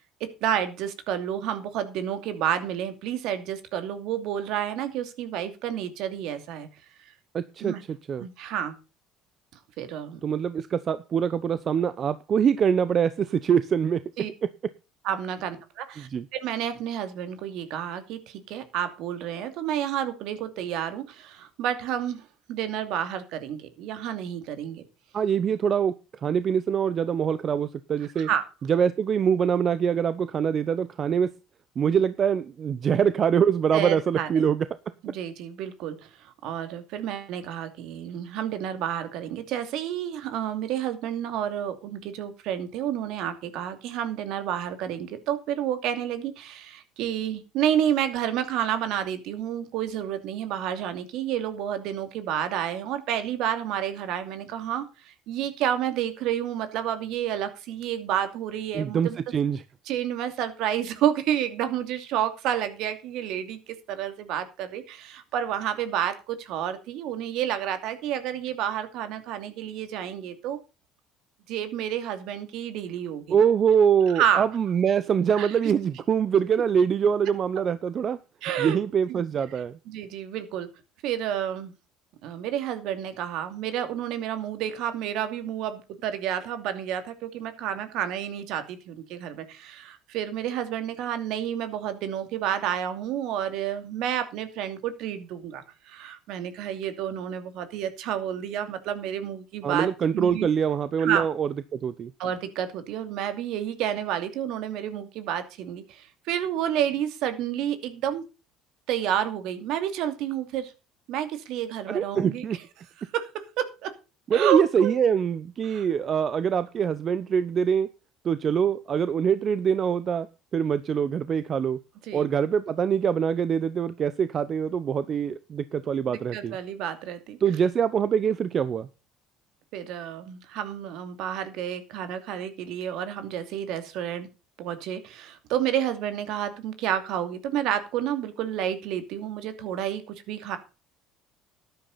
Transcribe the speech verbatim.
इतना एडजस्ट कर लो, हम बहुत दिनों के बाद मिले हैं, प्लीज़ एडजस्ट कर लो। वो बोल रहा है ना कि उसकी वाइफ़ का नेचर ही ऐसा है। अच्छा, मैं अच्छा, अच्छा। हाँ, फिर अ, तो मतलब इसका सा पूरा का पूरा सामना आपको ही करना पड़ा ऐसे सिचुएशन में। जी, सामना करना पड़ा। जी, फिर मैंने अपने हस्बैंड को ये कहा कि ठीक है, आप बोल रहे हैं तो मैं यहाँ रुकने को तैयार हूँ, बट हम डिनर बाहर करेंगे, यहाँ नहीं करेंगे। हाँ, ये भी है थोड़ा वो खाने-पीने से ना और ज़्यादा माहौल खराब हो सकता है। जैसे हाँ, जब ऐसे कोई मुँह बना-बना के अगर आपको खाना देता है तो खाने में स मुझे लगता है ज़हर खा रहे हो उस बराबर तय ऐसा लग फ़ील होगा। जी, जी, बिल्कुल। और फिर मैंने कहा कि हम डिनर बाहर करेंगे। जैसे ही अ, मेरे हस्बैंड और उनके जो फ्रेंड थे, उन्होंने आके कहा कि हम डिनर बाहर करेंगे, तो फिर वो कहने लगी कि नहीं, नहीं, मैं घर में खाना बना देती हूँ, कोई ज़रूरत नहीं है बाहर जाने की। ये लोग बहुत दिनों के बाद आए हैं और पहली बार हमारे घर आए। मैंने कहा, हाँ, ये क्या मैं देख रही हूँ, मतलब अब ये अलग-सी ही एक बात हो रही है। एकदम मुझे से मतलब चेंज। चेंज मैं सरप्राइज़ हो गई एकदम, मुझे शॉक सा लग गया कि ये लेडी किस तरह से बात कर रही। पर वहाँ पे बात कुछ और थी। उन्हें ये लग रहा था कि अगर ये बाहर खाना खाने के लिए जाएँगे तो जेब मेरे हस्बैंड की ही ढीली होगी। ओहो! हाँ, अब मैं समझा मतलब ये घूम फिर के ना लेडीज़ वाला जो मामला रहता है थोड़ा यहीं पे फँस जाता है। जी, जी, बिल्कुल। फिर अ अ, मेरे हस्बैंड ने कहा, मेरा उन्होंने मेरा मुँह देखा, मेरा भी मुँह अब उतर गया था, बन गया था, क्योंकि मैं खाना खाना ही नहीं चाहती थी उनके घर में। फिर मेरे हस्बैंड ने कहा, नहीं, मैं बहुत दिनों के बाद आया हूँ और मैं अपने फ्रेंड को ट्रीट दूँगा। मैंने कहा, ये तो उन्होंने बहुत ही अच्छा बोल दिया, मतलब मेरे मुँह की हाँ, मतलब बात छीन कंट्रोल ली। कर लिया वहाँ पे वरना हाँ। और दिक्कत होती। और दिक्कत होती है, और मैं भी यही कहने वाली थी, उन्होंने मेरे मुँह की बात छीन ली। फिर वो लेडीज़ सडनली एकदम तैयार हो गई, मैं भी चलती हूँ फिर, मैं किस लिए घर में अरे! रहूँगी? मतलब ये सही है उम, कि अ, अगर आपके हस्बैंड ट्रीट दे रहे हैं, तो चलो, अगर उन्हें ट्रीट देना होता, फिर मत चलो, घर पे ही खा लो। और जी, घर पे पता नहीं क्या बना के दे देते और कैसे खाते हो, तो बहुत ही दिक्कत वाली बात दिक्कत रहती। वाली बात रहती। तो जैसे आप वहाँ पे गए, फिर क्या हुआ? फिर अ, हम अ, बाहर गए खाना खाने के लिए, और हम जैसे ही रेस्टोरेंट पहुँचे, तो मेरे हस्बैंड ने कहा, तुम क्या खाओगी? तो मैं रात को ना बिल्कुल लाइट लेती हूँ, मुझे थोड़ा ही कुछ भी खा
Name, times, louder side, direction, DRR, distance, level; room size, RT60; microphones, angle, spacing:
voice 1, 0.2-6.7 7.6-7.8 8.2-8.8 9.8-10.2 14.2-14.3 15.0-24.8 28.2-28.4 33.7-34.5 35.0-59.2 59.9-70.6 71.5-73.4 74.1-74.4 75.3-75.6 78.4-78.8 79.1-79.2 79.9-80.7 81.0-81.7 82.2-99.9 100.1-100.5 101.0-101.3 102.2-108.2 108.9-110.7 111.1-112.6 113.0-113.9 114.3-115.0 115.6-115.8 122.0-122.3 126.3-127.4 129.7-134.3 134.6-140.6, right 10 dB, 70° right, 9 dB, 2.6 m, -30 dB
voice 2, 7.3-8.3 10.2-14.0 16.1-16.2 25.1-25.9 26.2-28.3 28.7-31.3 31.8-34.6 58.7-59.6 73.3-78.2 78.6-79.7 99.6-102.1 111.9-112.6 114.3-117.9 118.2-120.3 120.5-121.8 122.1-126.6 127.4-128.9, right 7 dB, 45° right, 14 dB, 0.8 m, -24 dB
13.0 x 10.5 x 4.2 m, 0.30 s
supercardioid pair, 85°, 0 cm